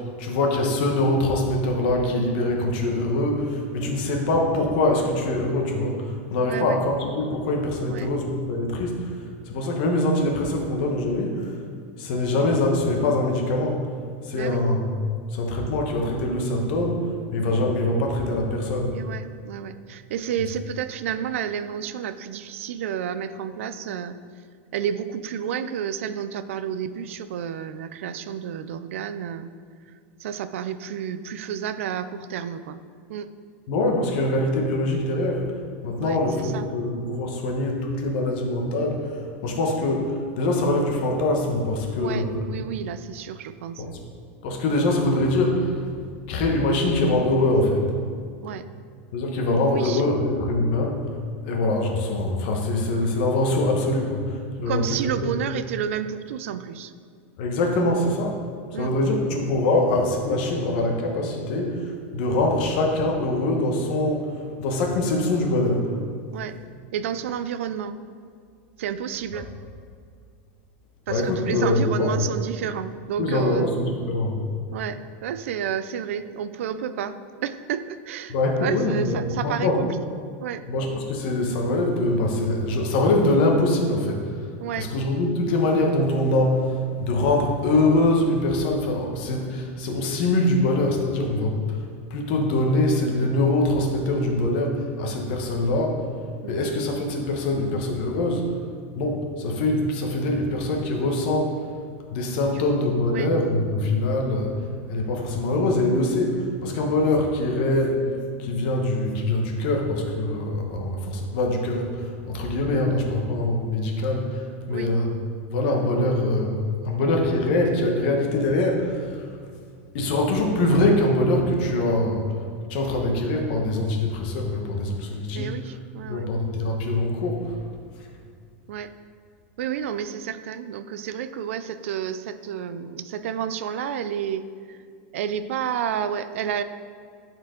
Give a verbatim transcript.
Tu vois qu'il y a ce neurotransmetteur-là qui est libéré quand tu es heureux, mais tu ne sais pas pourquoi est-ce que tu es heureux, tu vois. On n'arrive pas à comprendre pourquoi une personne est heureuse, pourquoi elle est triste. C'est pour ça que même les antidépresseurs qu'on donne aujourd'hui, ce n'est jamais un, ce n'est pas un médicament. C'est un, un traitement qui va traiter le symptôme, mais il ne va, jamais, il va pas traiter la personne. Et ouais, ouais, ouais. Et c'est peut-être finalement l'invention la, la plus difficile à mettre en place. Elle est beaucoup plus loin que celle dont tu as parlé au début sur euh, la création d'organes. Ça, ça paraît plus, plus faisable à court terme, quoi. Mm. Bon, parce qu'il y a une réalité biologique derrière. Maintenant, ouais, il faut pouvoir soigner toutes les maladies mentales. Moi, je pense que déjà, ça relève du fantasme. Parce que, ouais, oui, oui, là, c'est sûr, je pense. Parce que déjà, ça voudrait dire créer une machine qui rend heureux, en fait. Ouais. C'est-à-dire qui va rendre oui. heureux l'humain. Et voilà, j'en sens. Enfin, c'est l'invention absolue. Comme si le bonheur était le même pour tous, en plus. Exactement, c'est ça. Ça veut dire que tu pourras, cette machine aura la capacité de rendre chacun heureux dans, son, dans sa conception du bonheur. Ouais, et dans son environnement. C'est impossible. Parce ouais, que tous les environnements sont différents. Donc, les environnements euh... sont différents. Ouais, ouais c'est euh, vrai. On peut, on peut pas. ouais, ouais, oui, ça, ça paraît compliqué. Ouais. Moi, je pense que ça relève de, bah, ça relève de l'impossible, en fait. Ouais. Parce qu'aujourd'hui, toutes les manières dont on a de rendre heureuse une personne, enfin, c est, c est, on simule du bonheur, c'est-à-dire qu'on va plutôt donner les neurotransmetteurs du bonheur à cette personne-là, mais est-ce que ça fait de cette personne une personne heureuse? Non, ça fait, ça fait d'elle une personne qui ressent des symptômes de bonheur, oui. Au final, elle n'est pas forcément heureuse, elle le sait, parce qu'un bonheur qui est réel, qui vient du, qui vient du cœur, parce que, euh, forcément, pas du cœur, entre guillemets, hein, je parle pas médical, mais oui. euh, voilà, un bonheur... Euh, Un bonheur qui est réel, qui a une réalité derrière, il sera toujours plus vrai qu'un bonheur que tu, as, tu es en train d'acquérir par des antidépresseurs, ou par des anxiolytiques, oui. ouais, ou ouais. par des thérapies long cours. Ouais. Oui, oui, non, mais c'est certain. Donc c'est vrai que ouais, cette, cette, cette invention-là, elle est, elle est pas, ouais, elle a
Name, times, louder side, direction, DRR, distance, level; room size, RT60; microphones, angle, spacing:
voice 1, 0.0-9.2 9.5-11.6 12.0-13.9 14.2-14.9 15.3-18.9 33.7-35.6 35.8-42.4 43.8-43.9 44.4-47.9 49.1-51.2 51.4-55.4 57.4-58.4 58.7-65.9 71.1-72.2 73.2-74.4 78.3-79.8 80.7-84.5 84.7-91.8 92.1-96.0 96.5-98.6 98.9-101.6 102.1-108.1 108.4-115.1 115.5-119.4 119.9-122.3 122.6-125.7 126.1-127.6 128.0-128.1, left 2 dB, 50° left, 1 dB, 1.1 m, -23 dB
voice 2, 6.4-6.8 7.9-8.1 14.3-14.6 18.9-24.2 24.7-29.5 30.2-32.8 33.1-33.3 36.0-36.2 36.5-36.7 42.0-43.9 48.4-48.6 49.7-50.0 54.7-56.9 58.7-58.9 66.3-66.6 66.9-68.0 68.8-69.5 71.1-73.7 74.7-78.3 78.6-79.9 80.4-80.6 84.6-84.9 96.4-96.6 103.1-103.3 114.7-114.9 125.3-126.3 128.7-128.9 129.6-134.8 135.1-136.6, right 9 dB, 90° right, 12 dB, 0.4 m, -30 dB
10.5 x 4.5 x 3.8 m, 2.1 s
supercardioid pair, 175°, 7 cm